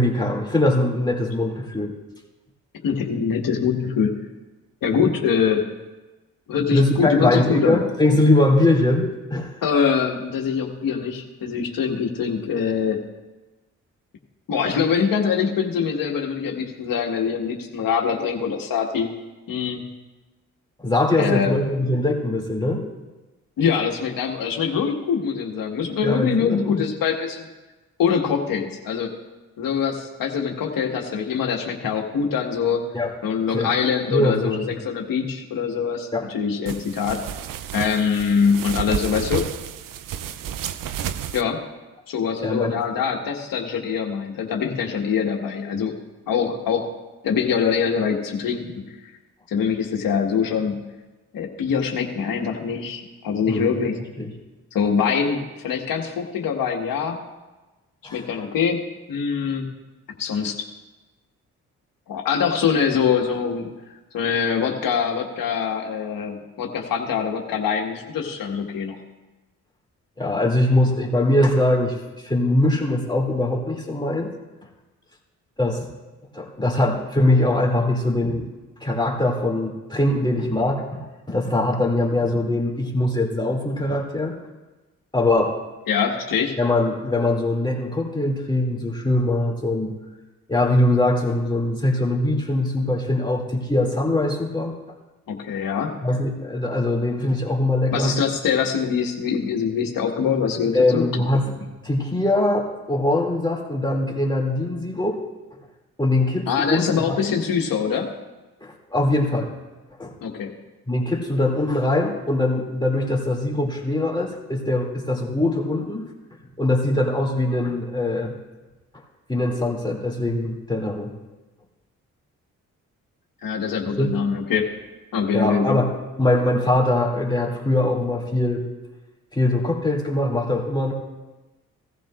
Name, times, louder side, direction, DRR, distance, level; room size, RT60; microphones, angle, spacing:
voice 1, 0.0-1.9 6.7-9.5 20.8-22.8 26.0-26.7 32.9-33.1 33.5-33.7 34.1-34.7 36.1-36.3 42.4-42.8 53.5-53.7 54.2-54.3 58.0-58.2 70.2-74.3 75.6-75.9 76.3-78.5 78.8-81.0 81.3-84.4 85.1-85.5 86.6-90.0 90.5-94.7 96.0-98.2 100.7-101.5 101.8-105.2 106.0-107.3 108.6-109.5 110.0-110.1 110.9-116.1 116.6-118.3 119.3-121.1 124.0-124.1 125.3-125.9 126.2-128.6 129.3-130.9, left 1 dB, 15° left, -2 dB, 2.5 m, -22 dB
voice 2, 2.8-4.2 4.8-5.7 6.5-7.8 9.6-13.0 14.5-19.1 19.5-19.8 21.2-21.5 23.6-27.5 28.0-29.1 29.6-32.8 33.2-37.2 37.7-39.5 41.3-41.6 42.1-46.0 46.3-46.9 47.2-48.8 49.5-50.8 51.3-54.0 54.7-57.2 58.1-58.8 59.1-59.7 60.2-60.6 62.1-63.7 64.1-69.0 85.9-86.6 95.3-95.9 97.9-101.0 106.5-108.1 110.2-110.5 123.4-124.7 125.1-125.8, left 6 dB, 75° left, 2 dB, 1.7 m, -23 dB
sound 1, 36.7-41.4, right 9 dB, 70° right, 0.6 m, -31 dB
17.0 x 14.5 x 2.5 m, 1.1 s
supercardioid pair, 55°, 34 cm